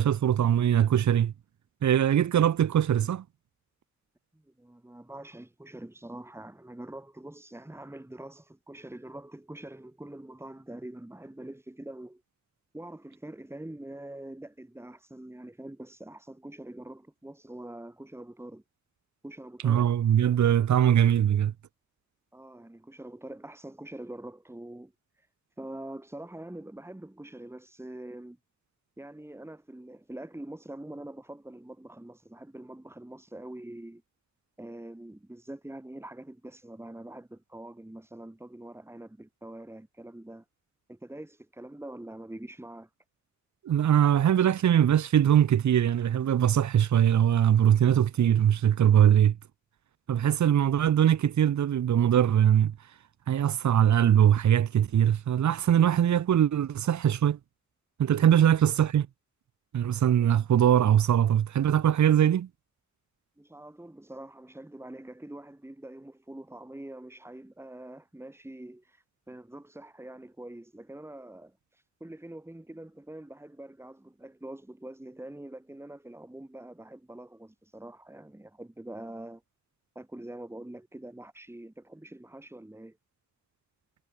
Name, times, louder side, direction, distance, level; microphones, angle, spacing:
voice 1, 0.0-1.3 1.8-3.2 19.6-21.5 43.6-49.4 50.1-52.7 53.3-57.4 58.0-59.1 59.7-62.5, right 10 dB, 70° right, 0.8 m, -22 dB
voice 2, 4.3-12.2 12.7-18.6 19.2-19.9 22.3-24.9 25.6-28.4 29.0-34.0 34.6-40.4 40.9-42.9 60.2-60.3 63.4-79.4 79.9-83.0, right 1 dB, 10° right, 3.2 m, -44 dB
wide cardioid pair, 160°, 30 cm